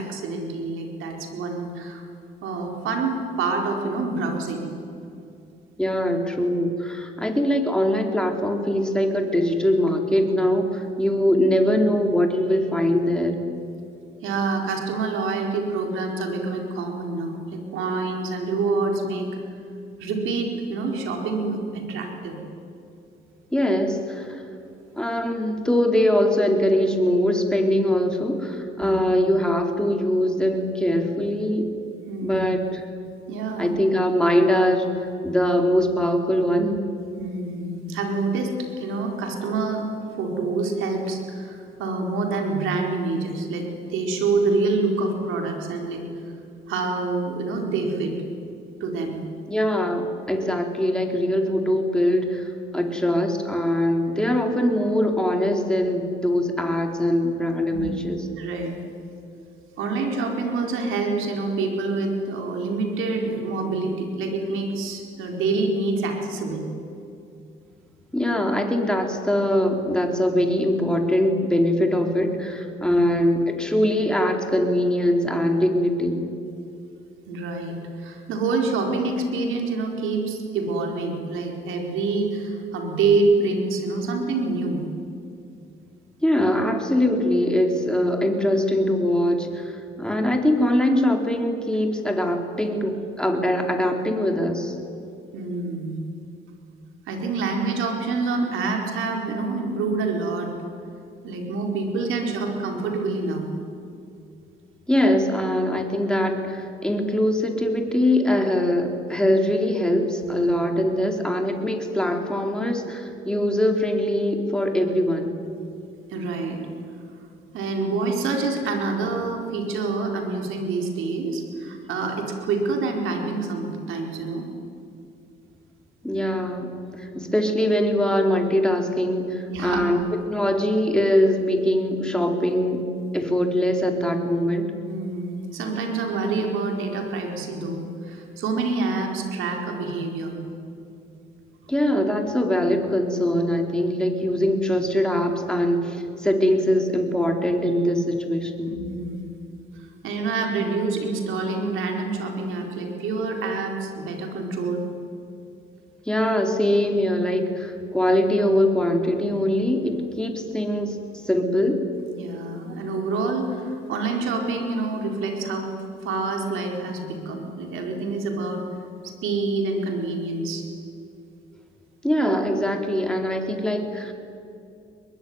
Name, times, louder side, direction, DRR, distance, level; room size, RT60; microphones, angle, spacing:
voice 1, 0.0-2.0 2.4-4.7 14.2-19.3 20.0-22.4 28.8-29.0 32.1-32.4 33.3-33.8 37.2-39.9 40.2-46.0 46.7-48.1 48.8-49.2 57.7-57.9 58.4-58.8 59.8-66.6 72.9-73.0 77.3-84.8 95.3-96.0 97.1-100.5 101.2-103.5 110.2-110.5 116.1-116.6 117.5-124.4 129.5-129.8 134.8-140.4 148.7-149.2 150.0-154.8 162.2-165.7 166.0-168.6 169.0-170.6, right 3 dB, 90° right, 2 dB, 4.5 m, -27 dB
voice 2, 5.8-13.4 23.5-24.4 25.0-31.7 32.2-32.6 33.6-34.9 35.2-36.8 49.5-52.5 52.7-58.2 64.5-64.7 68.1-76.3 86.2-94.7 104.9-115.4 126.0-130.0 130.3-132.8 133.1-134.7 141.7-148.8 156.1-161.8 172.0-174.1, left 1 dB, 5° left, 3 dB, 4.2 m, -22 dB
23.5 x 21.5 x 9.7 m, 2.5 s
cardioid pair, 90°, 20 cm